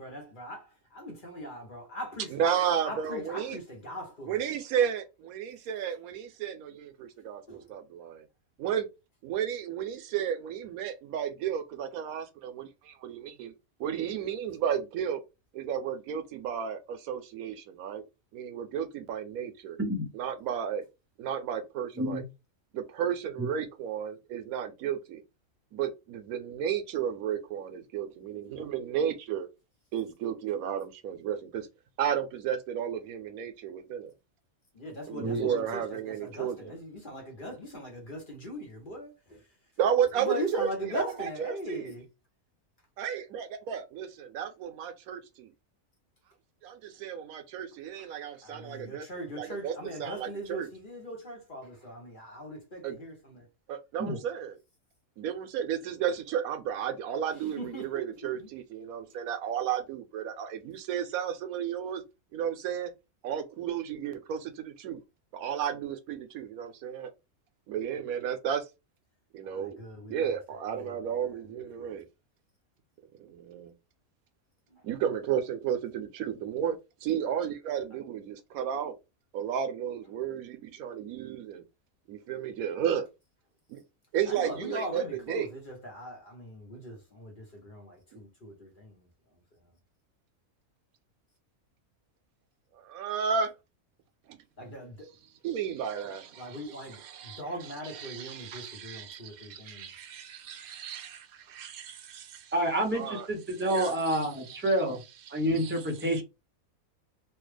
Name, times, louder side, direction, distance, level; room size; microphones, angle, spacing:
voice 1, 0.0-2.3 2.8-4.4 7.5-7.7 34.7-39.5 40.1-42.1 48.0-53.5 57.3-58.5 69.4-72.0 74.7-74.9 84.2-89.4 94.6-95.1 96.4-99.9, equal, 40° left, 0.9 m, -41 dB
voice 2, 2.3-3.6 4.3-8.3 8.6-8.9 9.2-13.5 13.8-15.2 15.5-18.0 18.3-19.8 20.1-20.8 21.2-22.2 22.7-25.2 25.7-29.5 29.9-31.7 32.0-34.1 35.1-36.7 39.8-41.8 43.0-45.5 46.6-49.1 49.4-49.7 50.0-50.7 52.8-53.0 53.7-54.6 55.2-62.0 62.3-62.9 63.2-65.0 65.3-67.1 67.7-68.7 69.3-69.8 70.1-72.1 73.2-73.7 74.8-78.9 79.3-81.6 82.1-83.1 83.7-83.8 84.1-85.5 88.1-88.2 92.7-93.5 94.3-94.4 95.4-102.5 102.9-103.3 103.7-104.2 104.5-104.7 105.5-105.7, right 8 dB, 85° right, 1.1 m, -33 dB
voice 3, 35.2-35.5 54.0-54.2 102.5-105.0 105.3-106.2, right 1 dB, 10° right, 0.6 m, -28 dB
3.2 x 2.2 x 3.2 m
omnidirectional pair, 1.5 m